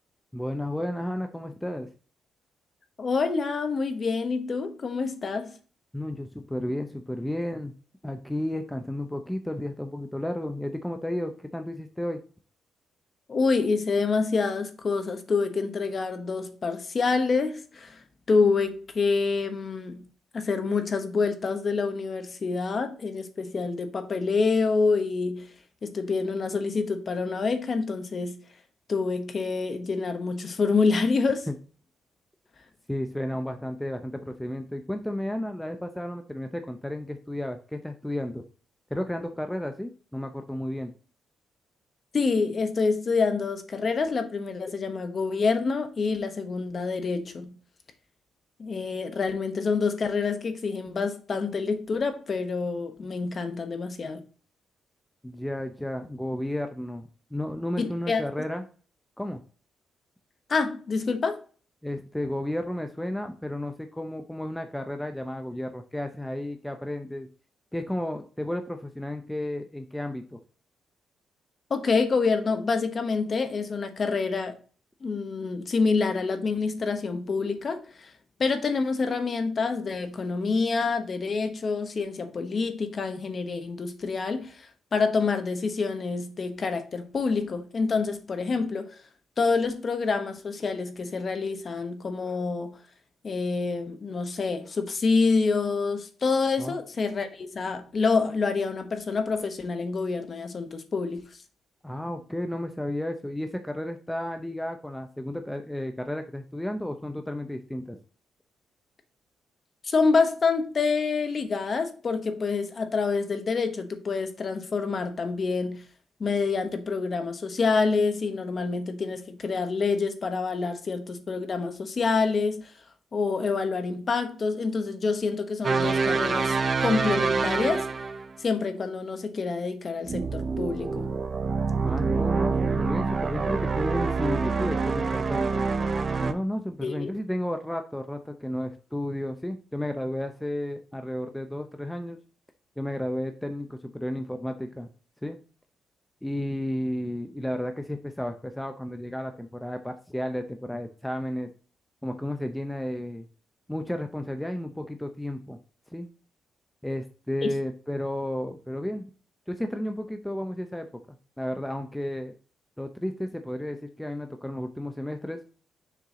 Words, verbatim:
Buenas, buenas, Ana, ¿cómo estás? Hola, muy bien. ¿Y tú? ¿Cómo estás? No, yo súper bien, súper bien. Aquí descansando un poquito, el día está un poquito largo. ¿Y a ti cómo te ha ido? ¿Qué tanto hiciste hoy? Uy, hice demasiadas cosas. Tuve que entregar dos parciales, tuve que mm, hacer muchas vueltas de la universidad, en especial de papeleo y estoy pidiendo una solicitud para una beca, entonces tuve que llenar muchos formularios. Sí, suena un bastante, bastante procedimiento. Y cuéntame, Ana, la vez pasada no me terminaste de contar en qué estudiabas, qué estás estudiando. Creo que eran dos carreras, ¿sí? No me acuerdo muy bien. Sí, estoy estudiando dos carreras. La primera se llama Gobierno y la segunda Derecho. Eh, realmente son dos carreras que exigen bastante lectura, pero me encantan demasiado. Ya, ya, gobierno. No, no me ¿Y tú suena qué una haces? carrera. ¿Cómo? Ah, disculpa. Este, gobierno me suena, pero no sé cómo, cómo es una carrera llamada gobierno. ¿Qué haces ahí? ¿Qué aprendes? ¿Qué es como, te vuelves profesional en qué, en qué ámbito? Ok, gobierno básicamente es una carrera mm, similar a la administración pública, pero tenemos herramientas de economía, derecho, ciencia política, ingeniería industrial para tomar decisiones de carácter público. Entonces, por ejemplo, todos los programas sociales que se realizan como, eh, no sé, subsidios, todo ¿No? eso se realiza, lo, lo haría una persona profesional en gobierno y asuntos públicos. Ah, ok, no me sabía eso. ¿Y esa carrera está ligada con la segunda ca- eh, carrera que estás estudiando o son totalmente distintas? Son bastante ligadas porque pues a través del derecho tú puedes transformar también mediante programas sociales y normalmente tienes que crear leyes para avalar ciertos programas sociales o evaluar impactos. Entonces yo siento que son dos carreras complementarias siempre y cuando uno se quiera dedicar al sector público. Ah, no, no, súper bien, súper bien. Creo que tienen similitudes por muchas cosas. No, no, súper bien. Yo sí Sí. tengo rato, rato que no estudio, ¿sí? Yo me gradué hace alrededor de dos, tres años. Yo me gradué de técnico superior en informática, ¿sí? Y, y la verdad que sí es pesado, es pesado cuando llega la temporada de parciales, temporada de exámenes, como que uno se llena de mucha responsabilidad y muy poquito tiempo, ¿sí? Este, pero, pero bien, yo sí extraño un poquito, vamos, esa época, la verdad, aunque lo triste se podría decir que a mí me tocaron los últimos semestres,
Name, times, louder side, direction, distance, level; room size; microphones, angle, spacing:
voice 1, 0.3-1.9 5.9-7.7 8.0-12.2 31.5-31.6 32.9-38.4 38.9-40.9 55.2-58.6 59.2-59.4 61.8-67.3 67.7-70.4 96.6-96.8 101.8-108.0 131.8-135.6 136.2-142.2 142.8-144.9 145.2-145.4 146.2-151.5 152.0-153.3 153.7-155.6 155.9-156.1 156.8-159.1 159.5-162.3 162.8-165.4, left 1 dB, 5° left, 0.6 m, -32 dB
voice 2, 3.0-5.6 13.3-20.0 20.3-25.5 25.8-28.4 28.9-31.5 42.1-47.6 48.6-54.2 57.8-58.2 60.5-61.4 71.7-74.5 75.0-78.1 78.4-89.0 89.4-92.8 93.2-101.2 109.8-115.8 116.2-122.7 123.1-127.9 128.4-131.1 136.8-137.1 157.4-157.5, left 4 dB, 40° left, 1.1 m, -27 dB
sound 1, 125.6-128.3 130.1-136.3, right 4 dB, 35° right, 0.6 m, -26 dB
6.7 x 4.7 x 3.7 m
cardioid pair, 130°, 0 cm